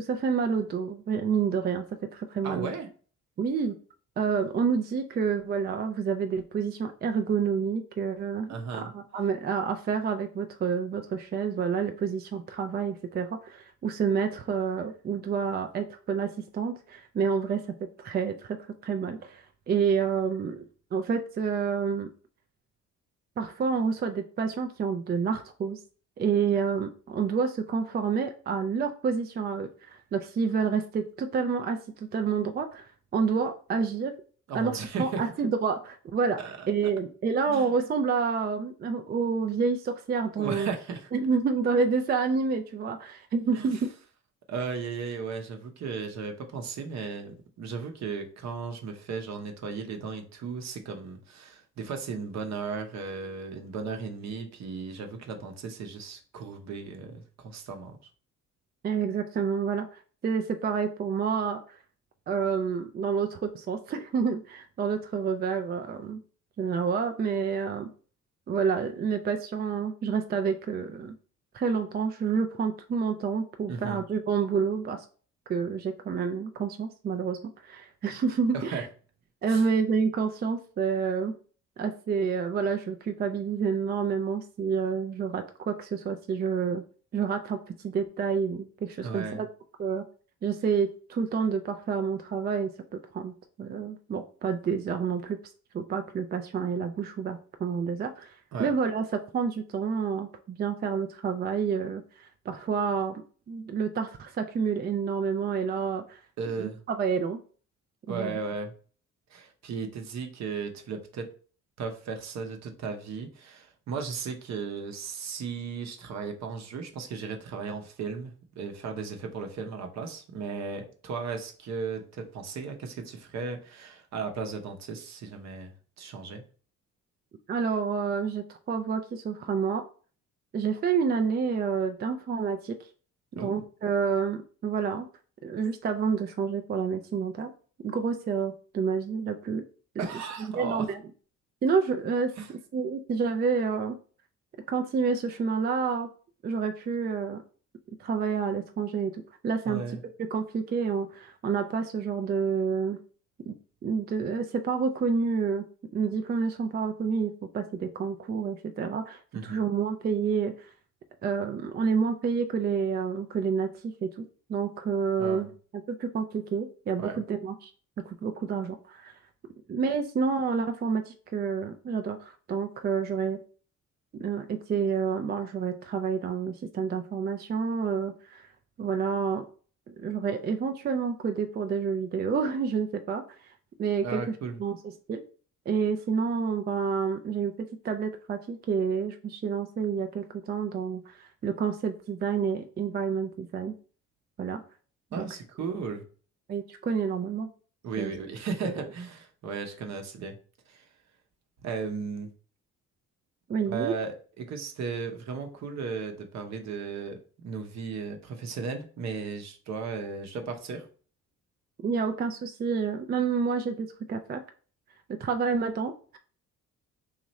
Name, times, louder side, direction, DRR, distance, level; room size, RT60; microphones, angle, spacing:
voice 1, 0.0-1.8 2.1-2.7 3.4-3.7 4.2-17.6 18.0-18.5 18.8-22.1 23.4-25.8 26.2-34.1 34.5-36.4 36.7-40.7 41.1-43.8 58.8-61.8 62.3-66.2 66.6-67.9 68.5-71.2 71.5-75.1 75.5-78.9 79.4-81.3 81.8-86.8 87.1-87.6 87.8-89.5 89.8-90.0 90.4-93.3 93.6-95.4 95.7-98.3 98.6-103.2 103.5-106.2 106.6-107.4 108.1-108.3 127.5-129.8 130.5-132.8 133.4-135.1 135.4-137.5 137.8-139.6 140.0-140.1 140.5-141.0 141.6-142.3 142.7-144.0 144.7-146.1 146.4-147.4 148.0-149.8 150.3-153.0 153.5-153.6 153.8-155.6 155.9-160.7 161.2-164.2 164.5-165.5 165.9-167.7 168.1-169.1 169.7-173.4 174.2-178.5 178.8-179.4 179.9-183.2 183.8-184.3 184.6-184.8 185.1-185.2 185.7-187.5 187.8-193.7 194.4-194.6 195.1-195.2 196.5-197.5 198.0-198.1 198.6-198.8 203.5-203.9 211.8-214.4 215.2-216.2, right 6 dB, 35° right, 6 dB, 0.4 m, -29 dB
voice 2, 2.4-2.9 8.5-8.9 34.5-35.2 36.4-36.9 37.5-37.7 40.4-41.1 43.5-43.7 44.5-58.0 73.7-74.0 78.5-78.8 79.5-79.7 89.0-89.4 98.5-98.7 106.4-106.8 108.1-108.7 109.3-111.3 111.8-126.4 133.3-133.6 140.0-140.9 142.4-142.5 149.7-150.0 159.3-159.6 165.2-165.5 167.0-167.2 184.0-184.6 195.1-196.0 197.8-200.4 200.7-200.8 201.6-202.3 203.7-210.9, right 5 dB, 60° right, 5 dB, 0.8 m, -36 dB
3.0 x 2.4 x 4.0 m, 0.41 s
cardioid pair, 90°, 30 cm